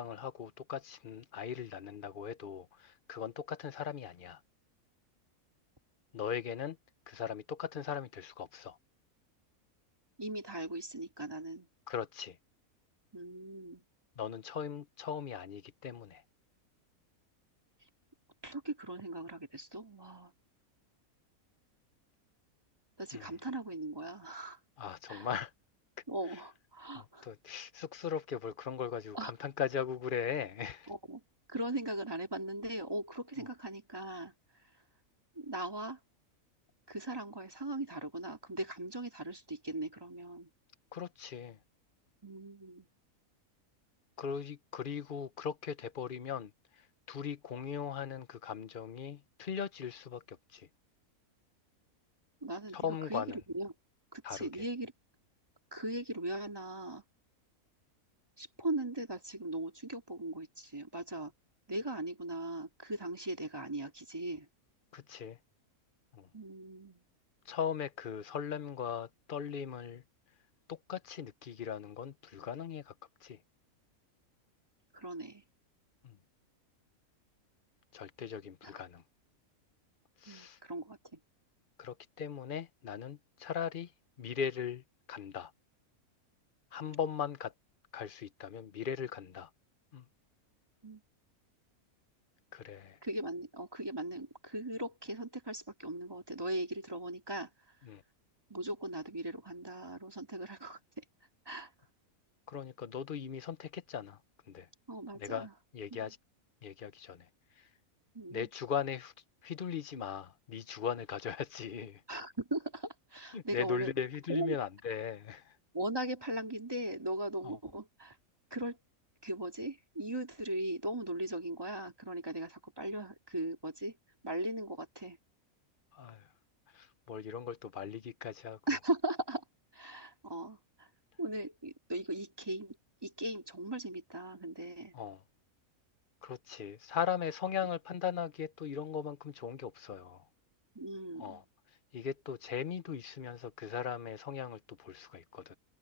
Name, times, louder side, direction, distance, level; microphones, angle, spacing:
voice 1, 0.0-4.4 6.1-6.8 7.1-8.8 11.9-12.4 14.2-16.2 23.1-23.3 24.8-25.5 26.9-30.9 40.9-41.6 44.2-46.5 47.1-50.7 52.7-53.4 54.2-54.5 64.9-65.4 66.1-66.3 67.5-70.0 70.7-72.9 73.2-73.4 76.0-76.2 77.9-79.0 80.2-80.6 81.8-83.9 84.2-84.8 85.1-85.5 86.7-87.5 87.9-89.5 89.9-90.0 92.5-93.0 97.9-98.0 102.5-104.2 104.5-104.7 105.2-105.5 105.7-106.2 106.6-107.2 108.3-109.1 109.4-112.0 113.3-115.5 117.4-117.5 125.9-126.2 126.7-128.6 134.9-135.2 136.2-140.2 141.2-141.4 141.9-145.5, left 8 dB, 40° left, 1.0 m, -39 dB
voice 2, 10.2-11.7 13.1-13.8 18.4-20.3 23.0-24.6 25.1-25.3 26.1-27.3 29.1-29.3 30.9-31.2 31.5-34.3 35.4-36.0 36.9-40.5 42.2-42.9 52.4-53.7 54.1-54.9 55.7-57.0 58.4-61.3 61.7-64.5 66.3-67.0 74.9-75.4 78.6-78.8 80.3-81.2 90.8-91.0 93.0-97.5 98.5-101.0 101.5-101.7 104.9-105.5 105.9-106.1 108.1-108.5 112.1-113.9 114.3-114.6 115.7-118.2 118.5-118.8 119.2-124.0 124.2-125.2 128.7-129.4 129.7-130.9 131.2-132.8 133.0-134.9 140.7-141.5, right 1 dB, 15° right, 2.7 m, -39 dB
omnidirectional pair, 1.5 m